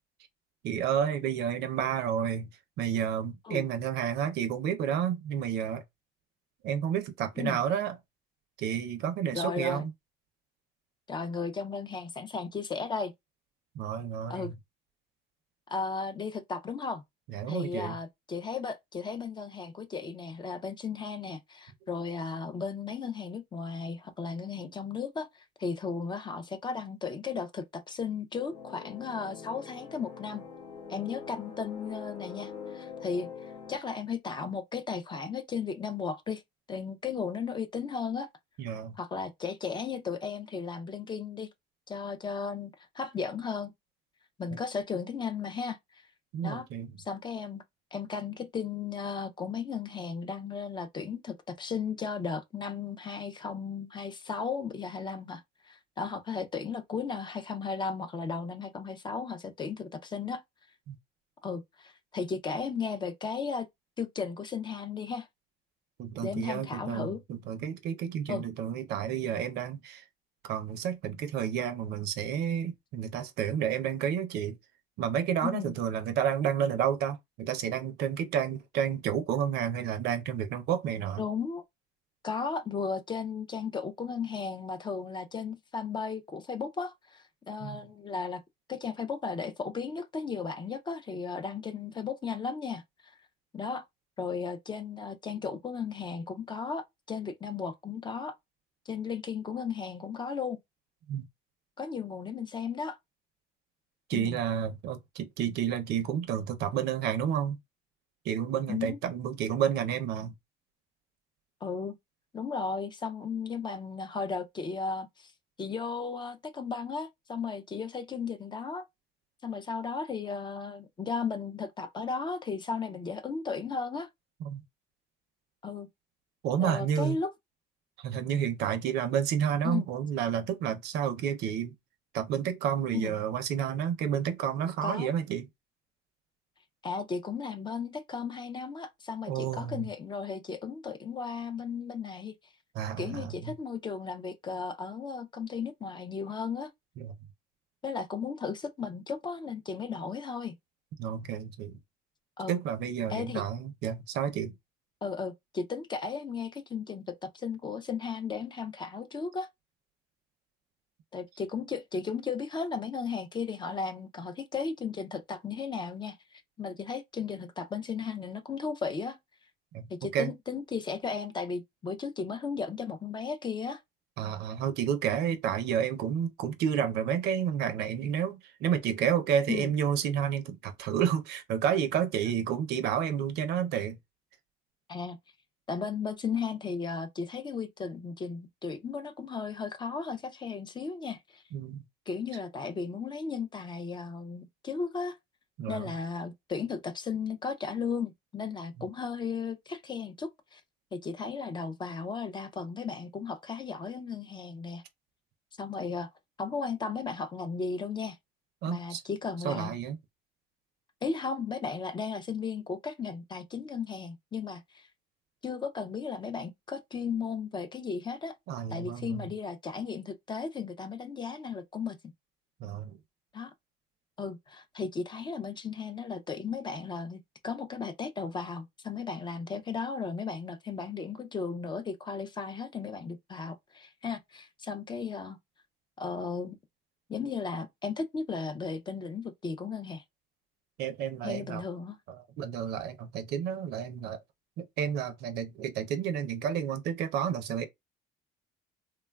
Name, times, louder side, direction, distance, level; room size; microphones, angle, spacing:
voice 1, 0.6-2.5 2.8-5.8 6.6-8.0 8.6-9.9 13.7-14.5 17.3-18.0 38.6-39.0 46.3-46.9 60.9-61.0 66.0-70.1 70.5-74.6 75.0-81.2 87.6-87.9 101.1-101.2 104.1-107.6 108.2-110.3 124.4-124.6 126.4-127.2 128.0-131.7 132.1-135.5 139.3-139.9 142.7-143.5 147.0-147.1 151.0-151.8 152.5-154.5 169.7-170.3 174.2-184.0 191.5-191.8 195.6-195.9 198.8-198.9 208.6-209.0 209.4-210.0 218.5-219.3 222.6-223.0 240.8-241.6 242.1-244.2 244.6-247.6, right 9 dB, 75° right, 0.5 m, -30 dB
voice 2, 9.3-9.9 11.1-13.1 14.3-14.5 15.7-17.0 17.5-30.4 30.9-36.4 36.7-38.3 39.0-41.5 41.9-43.7 44.4-46.1 46.4-46.7 47.0-47.6 47.9-60.4 61.4-63.7 64.0-65.3 66.2-67.2 68.3-68.4 75.4-75.7 81.2-81.6 82.2-88.4 88.7-93.1 93.5-93.8 94.2-98.4 98.9-100.6 101.8-103.0 104.1-104.4 108.7-109.0 111.6-112.0 112.3-115.3 115.6-118.9 119.4-124.1 125.6-125.9 126.6-127.3 129.6-129.9 132.9-133.1 134.8-135.1 136.8-142.3 143.0-146.7 147.8-150.6 152.4-152.6 153.1-153.4 155.0-159.5 161.1-169.2 169.9-173.8 179.5-179.7 184.9-185.2 185.7-191.4 192.1-195.2 195.7-200.6 200.9-204.8 205.6-206.1 206.4-208.2 208.7-209.7 211.0-214.9 215.4-218.3 218.7-222.0 223.3-223.5 224.2-235.4 236.0-236.6 237.1-240.0 241.2-242.0, left 5 dB, 25° left, 0.4 m, -35 dB
sound 1, 28.5-33.8, left 6 dB, 85° left, 1.2 m, -44 dB
3.0 x 2.3 x 2.2 m
cardioid pair, 110°, 17 cm